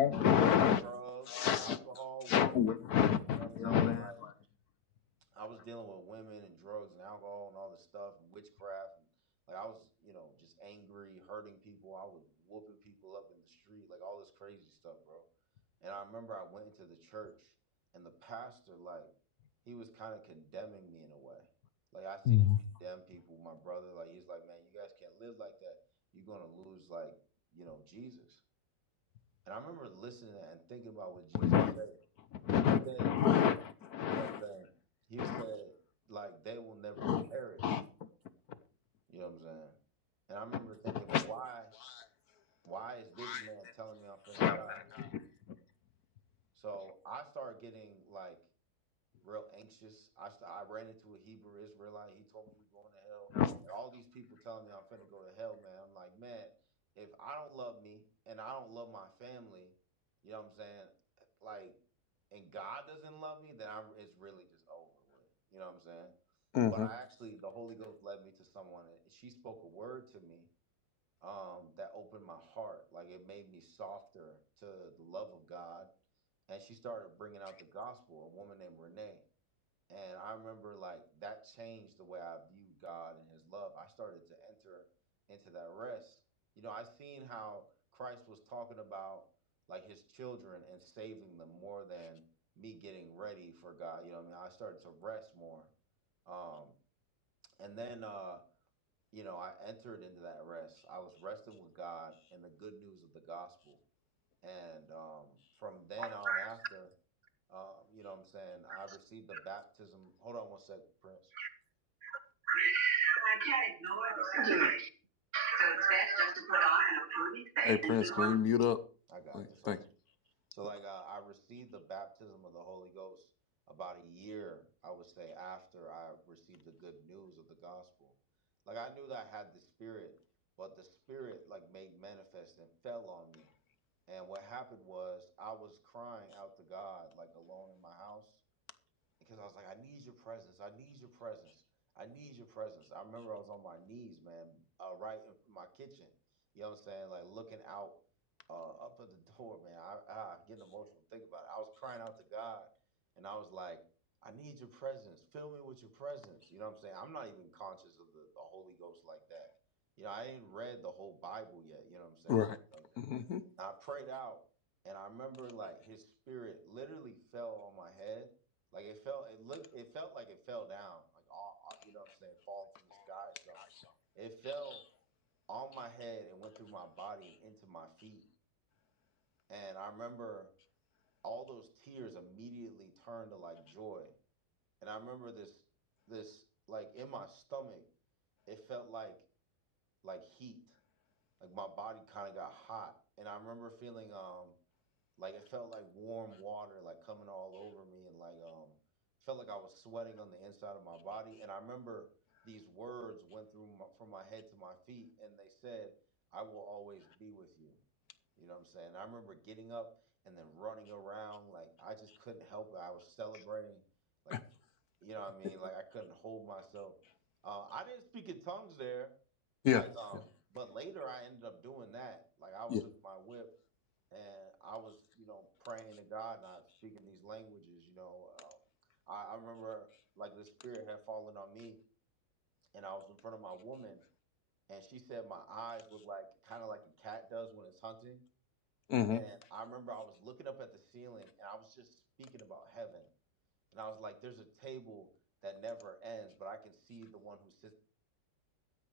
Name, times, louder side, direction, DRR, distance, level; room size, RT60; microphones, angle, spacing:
voice 1, 0.0-0.8 1.3-1.8 2.3-4.3 22.3-22.6 31.3-31.8 32.3-34.4 35.2-35.4 37.0-37.2 37.6-37.8 40.9-41.2 41.8-42.0 43.2-43.5 44.3-45.2 53.3-53.5 66.5-66.9 117.6-118.8 119.3-119.8 162.3-162.6 163.0-163.4 173.8-173.9 214.3-214.4 219.6-219.8 222.7-222.8 238.9-239.2, left 9 dB, 65° left, 14 dB, 1.2 m, -30 dB
voice 2, 0.8-2.7 3.3-4.2 5.3-8.9 9.5-15.2 15.8-17.5 17.9-19.1 19.7-21.5 21.9-25.8 26.1-27.1 27.5-28.4 29.5-31.9 32.8-33.1 34.1-34.7 35.1-35.7 36.1-37.8 39.1-39.7 40.3-41.7 42.7-44.8 46.6-48.4 49.2-53.3 53.6-56.5 57.0-59.7 60.2-60.9 61.4-61.7 62.3-65.2 65.5-66.1 66.6-70.4 71.2-75.9 76.5-79.2 79.9-84.8 85.3-86.2 86.6-87.6 87.9-89.2 89.7-92.2 92.6-95.7 96.3-96.7 97.6-98.4 99.1-103.8 104.4-106.9 107.5-111.3 119.1-119.8 120.5-123.3 123.7-128.1 128.7-130.1 130.6-133.5 134.1-138.3 139.3-141.6 142.0-146.1 146.6-147.9 148.5-152.7 153.2-153.8 154.2-159.5 160.0-162.8 163.6-164.4 164.8-168.3 168.7-173.6 174.2-174.8 175.5-178.2 179.5-180.5 181.2-184.1 184.8-185.6 186.1-187.8 188.5-189.2 190.0-190.6 191.4-194.5 195.2-198.8 199.2-202.1 202.4-205.9 206.3-207.8 208.4-209.9 210.3-213.8 214.3-214.4 215.0-216.9 217.4-219.1 219.7-220.2 220.5-223.5 224.1-228.6 229.1-229.9 230.2-231.8 232.7-234.0 234.7-238.2 239.1-243.1 243.7-245.1 245.4-247.7, right 5 dB, 75° right, 9 dB, 2.3 m, -48 dB
voice 3, 106.0-106.5 108.7-108.8 111.3-111.5 112.0-112.2 112.5-114.9 115.3-118.4, right 6 dB, 45° right, 12 dB, 1.3 m, -32 dB
15.5 x 13.0 x 3.3 m, 0.37 s
omnidirectional pair, 1.9 m